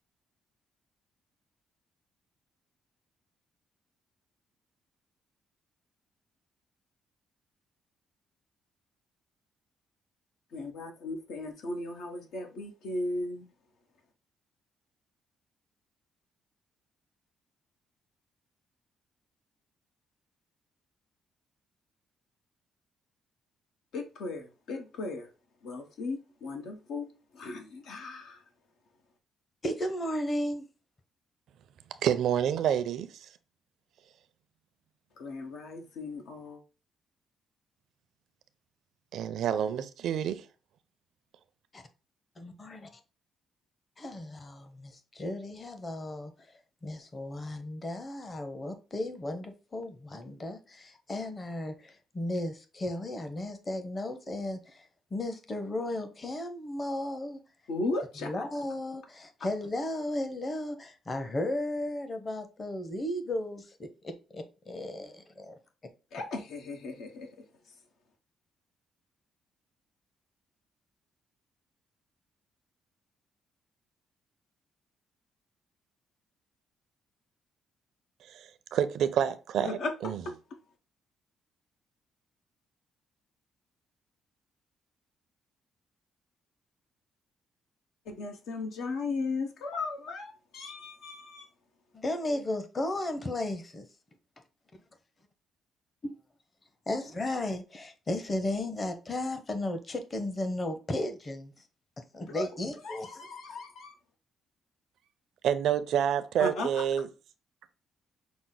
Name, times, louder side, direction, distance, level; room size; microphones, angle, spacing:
voice 1, 10.5-13.5 23.9-25.3 25.6-28.4 35.2-36.6 57.7-58.3 66.1-67.3 79.6-80.3 88.0-91.5 102.3-102.5 102.8-103.9 106.4-106.8, left 3 dB, 80° left, 0.9 m, -36 dB
voice 2, 29.6-30.7 41.7-41.8 42.4-42.9 44.0-46.3 46.8-54.8 55.1-57.4 58.2-65.5 91.9-93.9 96.0-96.1 96.9-101.5 102.1-103.3, left 1 dB, 30° left, 0.9 m, -35 dB
voice 3, 32.0-33.3 39.1-40.5 78.3-80.2 105.4-107.1, right 9 dB, 75° right, 0.5 m, -28 dB
5.9 x 2.1 x 3.8 m
cardioid pair, 90°, 0 cm